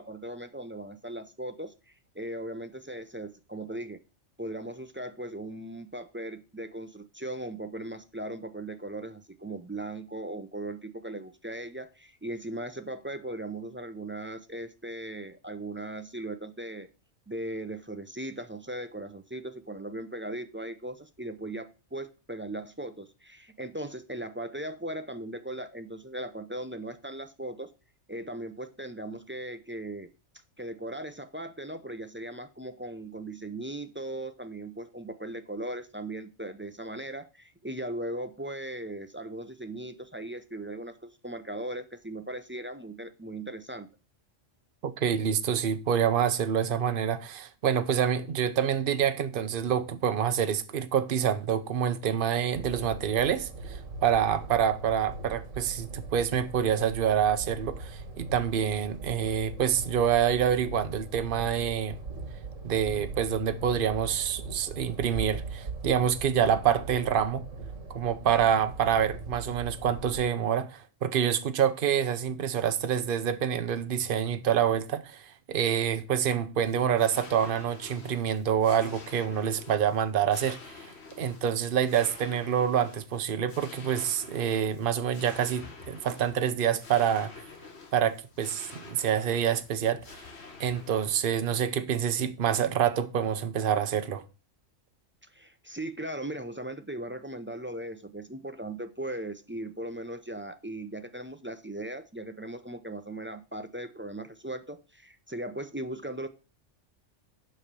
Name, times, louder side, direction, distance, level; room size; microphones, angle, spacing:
voice 1, 0.0-4.0 4.4-16.9 17.3-27.7 28.1-30.1 30.6-43.9 95.3-106.3, right 1 dB, 15° right, 0.4 m, -38 dB
voice 2, 44.8-62.0 62.6-67.4 67.9-80.7 81.2-87.3 87.9-90.0 90.6-94.2, right 8 dB, 50° right, 0.9 m, -27 dB
sound 1, 52.5-70.3, right 3 dB, 85° right, 1.7 m, -40 dB
sound 2, 76.6-91.2, left 4 dB, 60° left, 1.6 m, -48 dB
7.5 x 5.6 x 6.8 m
omnidirectional pair, 1.3 m